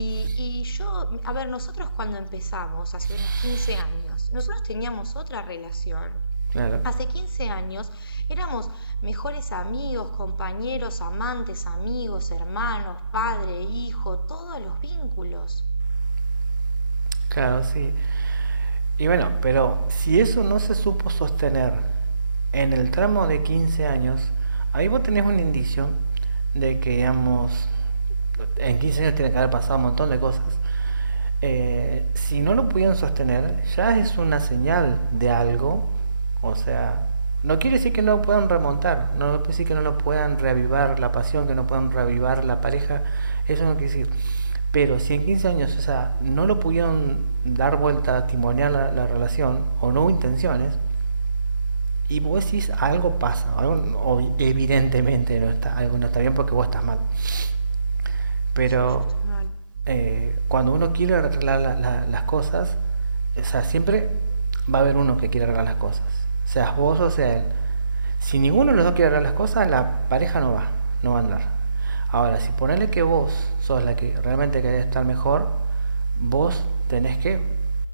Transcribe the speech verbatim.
Y, y yo, a ver, nosotros cuando empezamos, hace unos quince años, nosotros teníamos otra relación. Claro. Hace quince años éramos mejores amigos, compañeros, amantes, amigos, hermanos, padre, hijo, todos los vínculos. Claro, sí. Y bueno, pero si eso no se supo sostener en el tramo de quince años, ahí vos tenés un indicio de que, digamos, en quince años tiene que haber pasado un montón de cosas. Eh, si no lo pudieron sostener, ya es una señal de algo. O sea, no quiere decir que no puedan remontar, no quiere decir que no lo puedan reavivar la pasión, que no puedan reavivar la pareja, eso no quiere decir. Pero si en quince años, o sea, no lo pudieron dar vuelta, testimoniar la, la relación, o no hubo intenciones, y vos decís algo pasa, algo, o evidentemente no está, algo no está bien porque vos estás mal. Pero eh, cuando uno quiere arreglar la, la, las cosas, o sea, siempre va a haber uno que quiere arreglar las cosas. Seas vos o sea él. Si ninguno de los dos quiere arreglar las cosas, la pareja no va, no va a andar. Ahora, si ponele que vos sos la que realmente querés estar mejor, vos tenés que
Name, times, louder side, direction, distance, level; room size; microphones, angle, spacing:
voice 1, 0.0-6.2 6.8-15.6 58.5-58.7 59.2-59.5, left 5 dB, 45° left, 0.5 m, -34 dB
voice 2, 3.1-3.8 6.5-6.8 17.3-18.6 19.0-21.8 22.5-24.2 24.7-25.9 26.5-27.7 28.6-31.1 31.4-35.8 36.4-37.0 37.4-44.4 44.7-50.7 52.1-57.5 58.6-59.0 59.9-62.7 63.4-64.0 64.7-66.0 66.5-67.4 68.2-70.7 71.0-71.5 71.8-75.5 76.2-76.6 76.9-77.5, right 5 dB, 35° right, 0.5 m, -21 dB
15.0 x 6.7 x 4.9 m
figure-of-eight pair, 145°, 17 cm